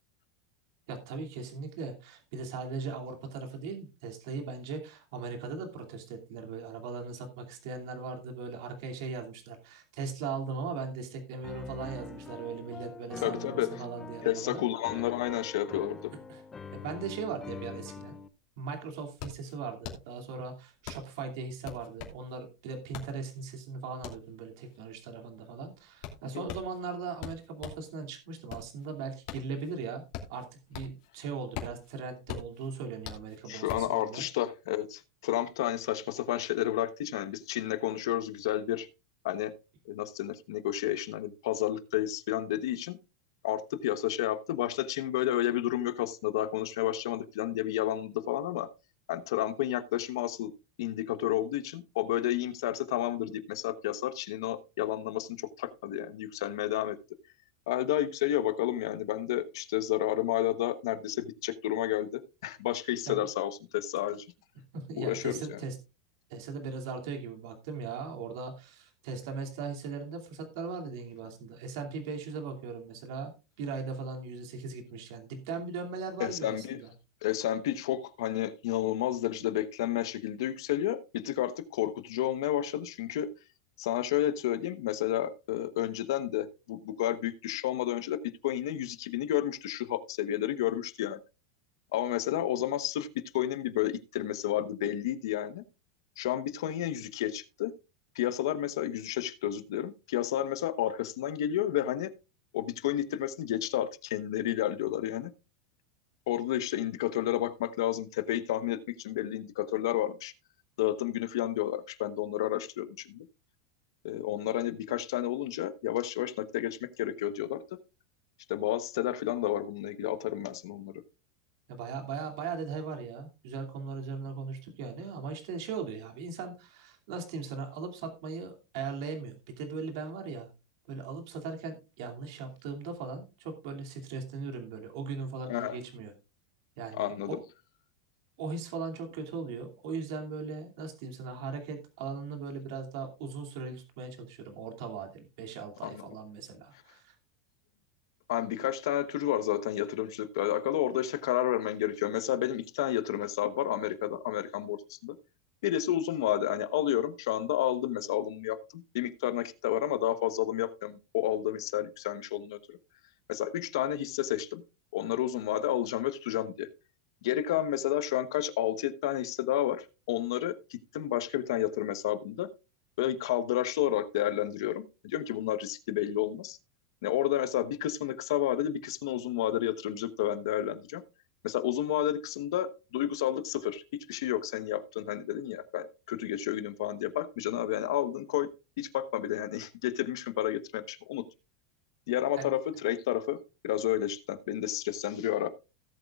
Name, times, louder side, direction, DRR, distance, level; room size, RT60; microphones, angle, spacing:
voice 1, 0.9-14.6 16.3-16.4 16.7-18.1 18.6-30.0 30.3-34.2 63.1-63.2 64.7-65.8 66.3-73.3 73.6-76.9 121.7-130.5 130.9-136.1 136.8-137.4 138.4-147.1 192.4-192.5, right 5 dB, 60° right, 3 dB, 2.6 m, -39 dB
Piano, 11.4-18.3, left 5 dB, 10° left, 0.6 m, -44 dB
voice 2, 13.2-13.7 14.2-16.1 26.3-26.5 33.5-38.9 39.2-39.5 39.9-43.0 43.4-48.7 49.1-50.5 50.8-57.0 57.7-64.2 65.0-65.6 76.2-76.8 77.2-83.3 83.8-91.2 91.9-95.6 96.2-97.7 98.1-102.1 102.5-105.3 106.3-110.3 110.8-113.2 114.0-117.6 118.5-121.0 135.5-135.8 136.9-137.4 145.8-146.1 148.3-155.1 155.6-162.8 163.3-164.6 164.9-166.7 167.2-172.5 173.0-176.6 177.0-181.0 181.4-183.8 184.1-188.5 188.8-191.2 192.1-193.4 193.6-195.5, left 12 dB, 70° left, 12 dB, 1.1 m, -31 dB
sound 1, 19.2-27.9 28.3-31.1 31.4-34.0, left 8 dB, 45° left, 2.8 m, -42 dB
17.0 x 8.1 x 2.4 m, 0.28 s
supercardioid pair, 170°, 2 cm